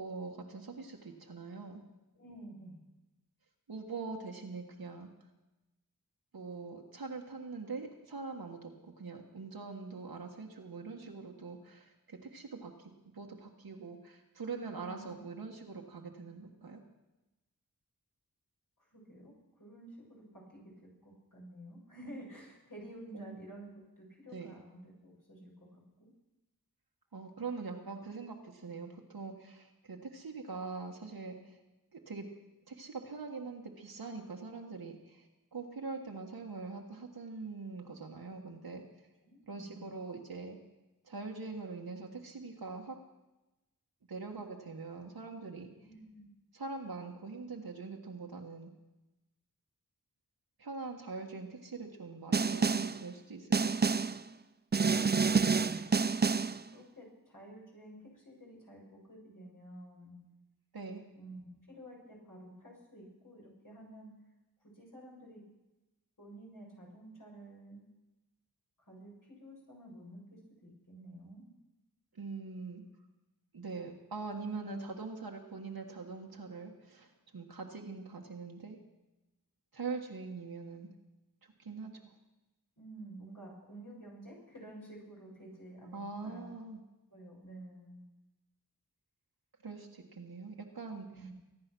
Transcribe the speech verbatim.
어 같은 서비스도 있잖아요. 음음. 우버 대신에 그냥 뭐 차를 탔는데 사람 아무도 없고 그냥 운전도 알아서 해 주고 뭐 이런 식으로도 그 택시도 바뀌고 우버도 바뀌고 부르면 알아서 뭐 이런 식으로 가게 되는 걸까요? 그러게요. 그런 식으로 바뀌게 될 것 같네요. 대리운전 어. 이런 것도 필요가 네. 아무래도 없어질 것 같고. 어 그러면 약간 그 생각도 드네요. 보통 그 택시비가 사실 그 되게 택시가 편하긴 한데 비싸니까 사람들이 꼭 필요할 때만 사용을 하 하는 거잖아요. 근데 그쵸. 그런 음. 식으로 이제 자율주행으로 인해서 택시비가 확 내려가게 되면 사람들이 음. 사람 많고 힘든 대중교통보다는 편한 자율주행 택시를 좀 많이 이용하게 될 수도 있을 것 같아요. 그렇게 자율주행 택시들이 잘 보급이 되면 네. 음 필요할 때 바로 탈 수 있고 이렇게 하면 굳이 사람들이 본인의 자동차를 가질 필요성을 못 느낄 수도 있겠네요. 음 네. 아 아니면은 자동차를 본인의 자동차를 좀 가지긴 가지는데 자율주행이면은 좋긴 하죠. 음 뭔가 공유 경제 그런 식으로 되지 않을까 아 싶어요. 네. 그럴 수도 있겠네요. 약간 음.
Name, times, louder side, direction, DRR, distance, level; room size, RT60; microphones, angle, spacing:
voice 1, 0.0-1.8 3.7-5.1 6.3-12.7 13.1-16.8 23.1-23.4 24.3-24.5 27.1-31.6 31.9-32.3 32.7-35.3 35.5-38.8 39.5-40.6 41.0-43.0 44.1-45.7 46.5-48.7 50.6-54.0 60.7-61.0 72.1-72.8 73.5-78.8 79.7-80.9 81.6-82.1 85.9-86.8 89.6-91.1, right 4 dB, 85° right, 1 dB, 1.6 m, -43 dB
voice 2, 2.1-2.8 14.7-15.2 18.8-23.7 24.0-26.1 39.2-39.9 45.8-46.3 56.4-60.2 61.1-64.1 64.6-65.4 66.2-67.8 68.8-69.1 69.4-71.5 82.8-86.5 87.1-88.0 90.9-91.3, right 1 dB, 60° left, -3 dB, 6.9 m, -51 dB
Snare drum, 52.3-53.0 53.5-54.2 54.7-56.6, right 5 dB, 30° right, 0.5 m, -28 dB
23.0 x 9.7 x 6.2 m, 1.0 s
wide cardioid pair, 45°, 36 cm